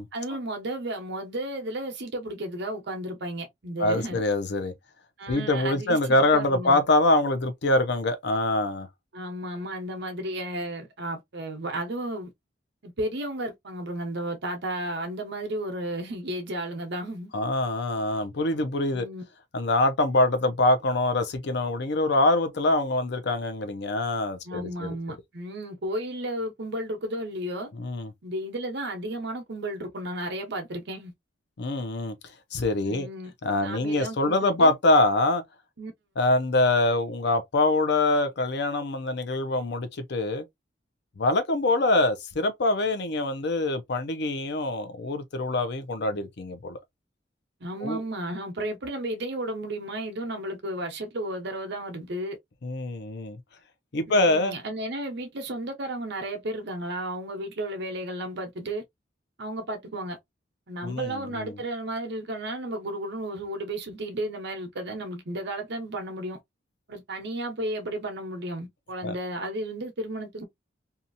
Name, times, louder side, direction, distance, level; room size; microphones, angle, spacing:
voice 1, 0.1-4.2 5.2-6.8 9.1-12.3 12.8-17.3 18.9-19.2 24.4-27.7 28.2-31.1 32.8-33.3 33.6-34.7 35.8-35.9 47.6-52.4 54.1-58.8 59.4-60.2 60.7-66.4 66.9-70.4, right 1 dB, 65° right, 0.8 m, -33 dB
voice 2, 3.8-4.7 5.3-8.9 17.3-19.1 19.5-25.0 27.8-28.1 31.6-32.1 32.5-33.1 33.4-35.4 36.2-40.4 41.2-46.8 47.8-48.0 52.6-53.4 53.9-54.5 60.8-61.5 69.0-69.2, left 2 dB, 65° left, 0.6 m, -24 dB
2.8 x 2.4 x 2.6 m
head